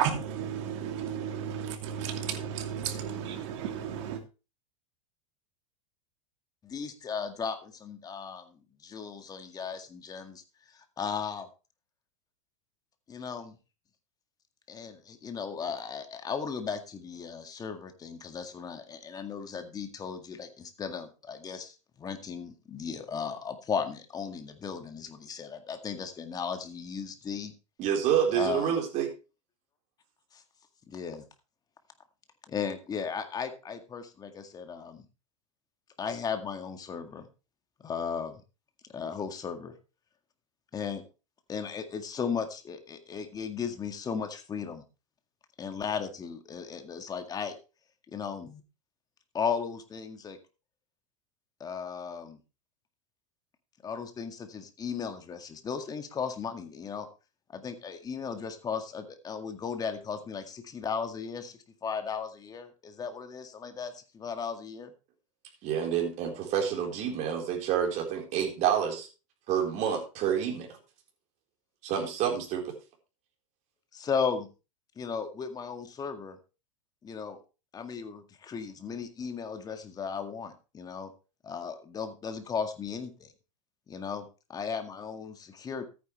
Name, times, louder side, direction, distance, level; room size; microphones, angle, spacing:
voice 1, 0.0-4.2, right 8 dB, 60° right, 2.5 m, -33 dB
voice 2, 6.6-10.4 10.7-11.5 13.1-13.6 14.7-27.5 28.3-28.8 30.3-30.4 30.9-31.3 32.5-35.1 36.0-37.3 37.8-38.4 38.9-39.7 40.7-41.0 41.5-44.8 45.6-47.6 48.1-48.6 49.3-50.4 51.6-52.4 53.8-57.1 57.5-64.9 73.9-74.5 75.0-76.4 77.0-77.4 77.7-81.1 81.4-83.3 83.9-85.8, left 6 dB, 25° left, 1.9 m, -36 dB
voice 3, 27.8-29.1 65.6-69.1 69.5-70.7 71.8-72.8, right 9 dB, 45° right, 4.0 m, -28 dB
14.0 x 9.6 x 3.2 m
hypercardioid pair, 115°, 17 cm